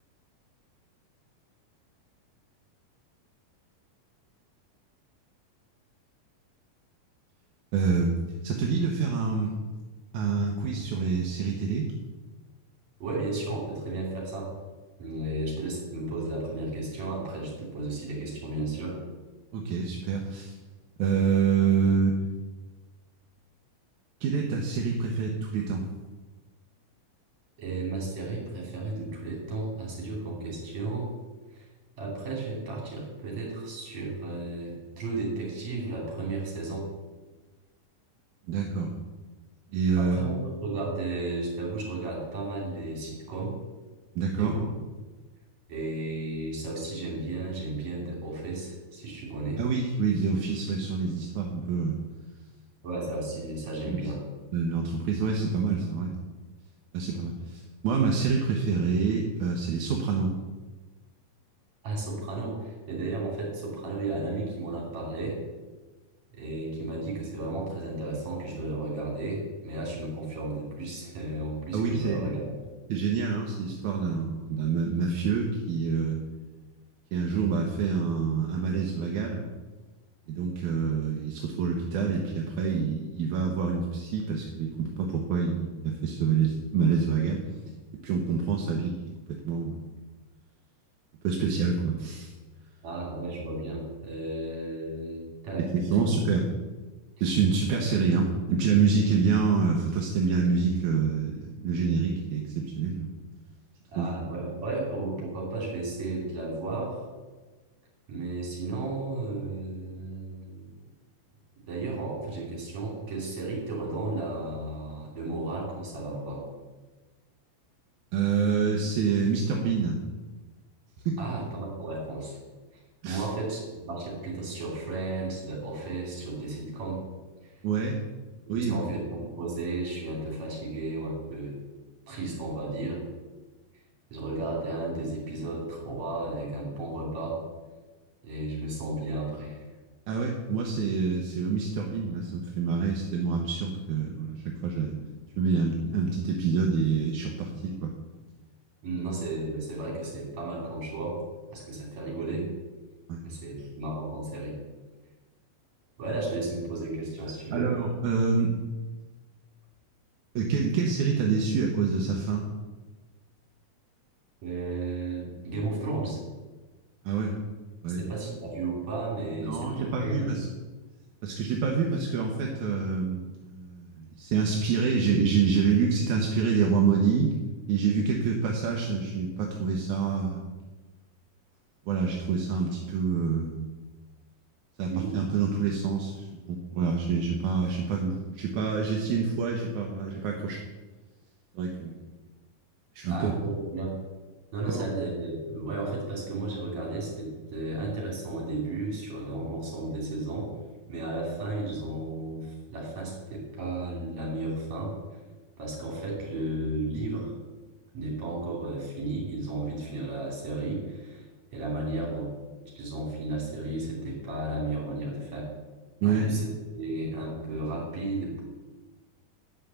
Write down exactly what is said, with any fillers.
Euh, Ça te dit de faire un, un quiz sur les séries télé? Ouais, bien sûr, on peut très bien faire ça. Et je te laisse me poser la première question. Après, je te pose aussi des questions, bien sûr. Ok, super. Euh, Quelle est ta série préférée de tous les temps? Et ma série préférée de tous les temps, ah, c'est dur comme question. Après, je vais partir peut-être sur euh, True Detective, la première saison. D'accord. Et Après, euh, on peut regarder, je t'avoue, je regarde pas mal les sitcoms, mais d'accord. beaucoup. Et ça aussi, j'aime bien. J'aime bien The Office, si tu connais. Ah oui, oui, The Office, ouais, sur les histoires un peu Ouais, ça aussi, ça j'aime bien. de l'entreprise. Ouais, c'est pas mal, ça, ouais. Ouais, c'est pas mal. Moi, ma série préférée, euh, c'est Les Sopranos. Ah, Soprano. Et d'ailleurs, en fait, Soprano, il y a un ami qui m'en a parlé et qui m'a dit que c'est vraiment très intéressant, que je dois le regarder. Mais là, tu me confirmes de plus, en Ah plus oui, que je dois le c'est regarder. c'est génial, hein. C'est l'histoire d'un d'un ma- mafieux qui, euh, qui un jour bah, fait un, un malaise vagal. Et donc, euh, il se retrouve à l'hôpital et puis après, il, il va voir une psy parce qu'il ne comprend pas pourquoi il, il a fait ce malaise, malaise vagal. Et puis, on comprend sa vie qui est complètement un peu spéciale, quoi. Ah, ouais, je vois bien. Euh, Et tac. c'est vraiment super. C'est une super série, hein. Et puis, la musique est bien. Euh, toi, si t'aimes bien la musique, euh, le générique il est exceptionnel, je trouve. Ah, ouais, ouais, pour- pourquoi pas, je vais essayer de la voir. Mais sinon, euh, d'ailleurs, en fait, j'ai une question. Quelle série te redonne la... le moral quand ça va pas? Euh, c'est Mister Bean. Ah, pas mal pour réponse. Moi, en fait, je vais partir plutôt sur Friends, The Office, sur des sitcoms. Ouais. Oui, J'ai envie de me reposer, je suis un peu fatigué ou un peu triste, on va dire. Je regarde un des épisodes trois avec un bon repas et je me sens bien après. ah ouais, moi c'est c'est Mister Bean, là, ça me fait marrer, c'est tellement absurde que voilà, à chaque fois je, je me mets un, un petit épisode et je suis reparti, quoi. Non, c'est, c'est vrai que c'est pas mal comme choix parce que ça fait rigoler Ouais. et c'est marrant en série. Voilà, je te laisse me poser des questions si tu veux. Alors, euh, quelle, quelle série t'a déçu à cause de sa fin? Euh, Game of Thrones, Ah ouais, je ouais. sais pas si tu as vu ou pas, mais Non, j'ai c'était pas vu parce, parce que je l'ai pas vu parce que en fait euh, c'est inspiré, j'ai- j'ai- j'avais lu que c'était inspiré des Rois maudits et j'ai vu quelques passages, je n'ai pas trouvé ça, voilà, j'ai trouvé ça un petit peu, euh, ça partait un peu dans tous les sens. Bon, voilà, j'ai j'ai pas, j'ai pas, j'ai pas, j'ai essayé une fois et j'ai pas, j'ai pas accroché. C'est vrai que je suis un peu. ah, ouais, bien. Non, mais ça, Comment? euh, ouais, en fait, parce que moi j'ai regardé, c'était euh, intéressant au début sur l'en- l'ensemble des saisons, mais à la fin, ils ont, la fin, c'était pas la meilleure fin, parce qu'en fait, le livre n'est pas encore euh, fini, ils ont envie de finir la série, et la manière dont ils ont fini la série, c'était pas la meilleure manière de faire. En Ouais. plus, c'était un peu rapide,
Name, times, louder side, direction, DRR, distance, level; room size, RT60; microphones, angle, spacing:
voice 1, 7.7-8.2 8.4-9.5 10.1-11.9 19.5-20.6 21.0-22.2 24.2-25.8 38.5-38.9 39.7-40.2 44.2-44.5 49.6-52.0 53.9-54.0 54.5-56.2 56.9-60.3 71.7-72.3 72.9-76.2 77.1-79.4 80.3-87.4 88.0-88.9 89.3-89.8 91.2-92.3 95.6-96.5 97.2-103.1 104.0-104.1 118.1-120.0 121.1-121.2 123.0-123.3 127.6-128.0 128.5-128.8 140.1-145.0 145.4-147.9 153.1-153.2 157.5-158.6 160.4-162.4 167.1-167.3 167.8-168.0 169.4-170.5 171.2-177.4 177.7-180.5 181.9-183.7 184.8-190.6 191.5-192.0 193.0-193.3 194.7-194.8 216.0-216.3, right 5 dB, 70° right, 0 dB, 2.2 m, -27 dB
voice 2, 13.0-14.5 15.0-18.9 27.6-31.1 31.5-31.7 32.0-36.9 40.0-43.6 44.4-44.6 45.7-49.6 52.8-54.2 61.8-65.4 66.3-72.4 92.8-96.0 103.9-107.1 108.1-110.7 111.7-116.4 121.2-122.4 123.1-127.0 128.5-131.6 132.1-133.0 134.1-137.4 138.2-139.6 148.8-151.2 151.5-152.5 153.2-154.6 156.0-157.7 164.4-166.2 167.9-170.4 184.9-185.2 193.1-194.0 194.5-200.5 200.9-204.9 205.6-207.3 207.9-212.3 212.8-215.5 216.0-218.4, right 2 dB, 55° right, -2 dB, 4.1 m, -34 dB
9.8 x 5.7 x 7.0 m, 1.3 s
omnidirectional pair, 3.9 m